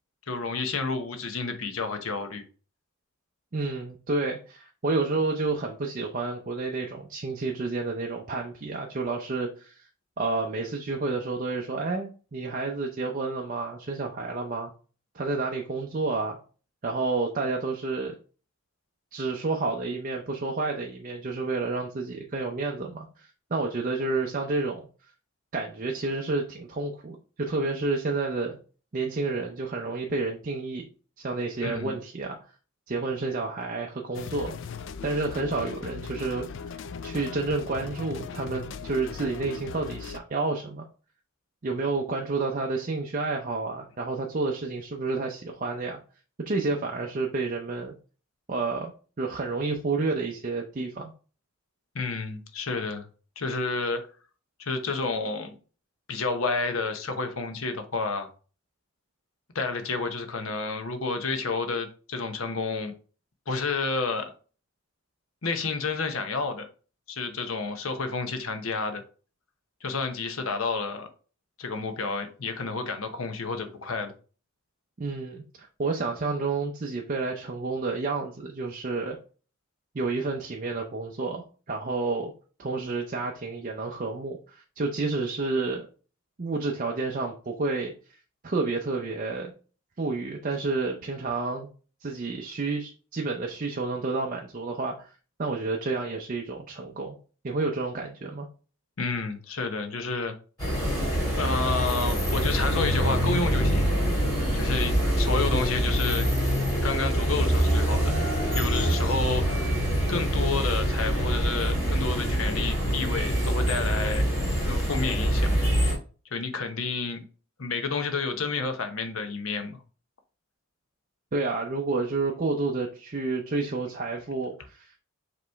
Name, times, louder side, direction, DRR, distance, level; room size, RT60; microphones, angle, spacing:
voice 1, 0.3-2.4 31.6-31.9 51.9-53.1 53.4-54.0 54.6-55.6 56.1-58.3 59.5-62.9 63.5-64.3 65.4-66.6 67.1-69.0 69.8-71.1 71.6-74.1 99.0-100.3 101.3-103.9 104.5-106.3 106.8-108.3 108.5-109.7 110.1-114.2 114.6-115.5 116.3-117.2 117.6-119.8, left 4 dB, 75° left, 7 dB, 0.8 m, -30 dB
voice 2, 3.5-9.9 10.2-14.7 15.1-16.4 16.8-18.2 19.1-24.9 25.5-28.6 28.9-30.9 31.2-32.4 32.9-34.5 35.0-36.5 36.8-40.9 41.6-46.0 46.5-47.9 48.5-51.1 75.0-79.2 79.9-82.3 82.6-85.9 86.4-88.2 88.4-89.5 90.0-91.7 92.0-95.1 95.4-97.2 97.4-98.5 121.3-125.0, right 3 dB, 40° right, 1 dB, 0.5 m, -30 dB
sound 1, 34.1-40.2, left 6 dB, 60° left, 0.4 m, -38 dB
sound 2, 100.6-115.9, equal, 15° left, 2.5 m, -25 dB
5.3 x 3.0 x 3.4 m, 0.37 s
head